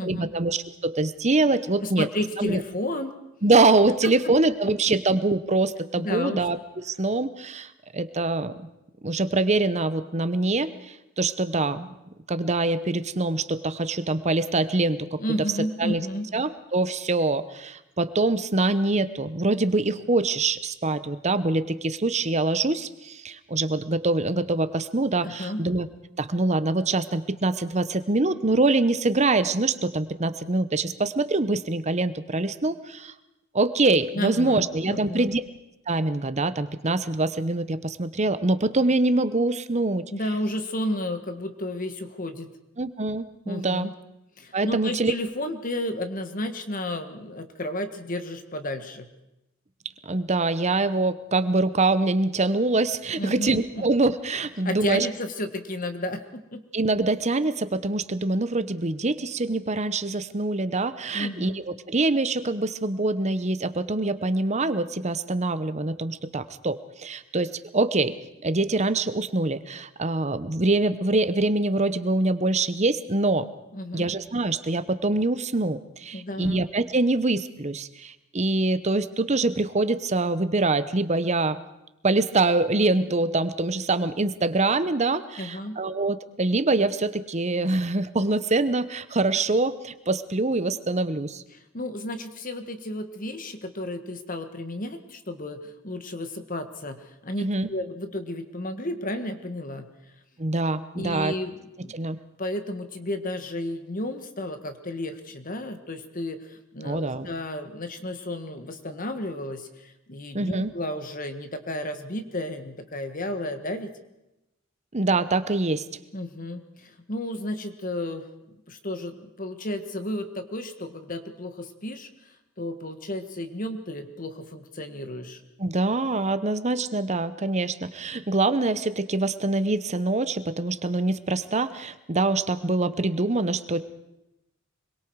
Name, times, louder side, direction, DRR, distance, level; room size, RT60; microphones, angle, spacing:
voice 1, 0.0-2.1 2.4-2.6 3.4-6.6 6.8-8.7 9.0-11.9 12.3-15.2 15.8-16.0 16.3-25.9 26.2-33.1 33.5-35.4 35.9-40.0 42.8-43.9 44.5-45.1 50.0-55.1 56.7-68.2 68.4-73.5 73.9-81.6 82.0-91.4 97.4-97.7 100.4-101.3 101.9-102.2 106.8-107.3 110.3-110.7 114.9-115.8 125.6-133.8, right 2 dB, 30° right, 13 dB, 0.9 m, -24 dB
voice 2, 1.8-3.1 4.0-4.3 4.9-5.0 5.9-6.5 15.2-16.3 25.2-25.6 34.1-35.3 40.1-42.5 43.4-43.9 44.4-49.1 53.1-53.8 54.6-56.6 61.1-61.6 73.7-74.1 76.1-76.6 85.4-85.8 91.5-99.9 100.9-101.9 102.4-113.9 116.1-125.4, left 1 dB, 40° left, 8 dB, 1.6 m, -32 dB
25.5 x 23.0 x 4.8 m, 0.93 s
head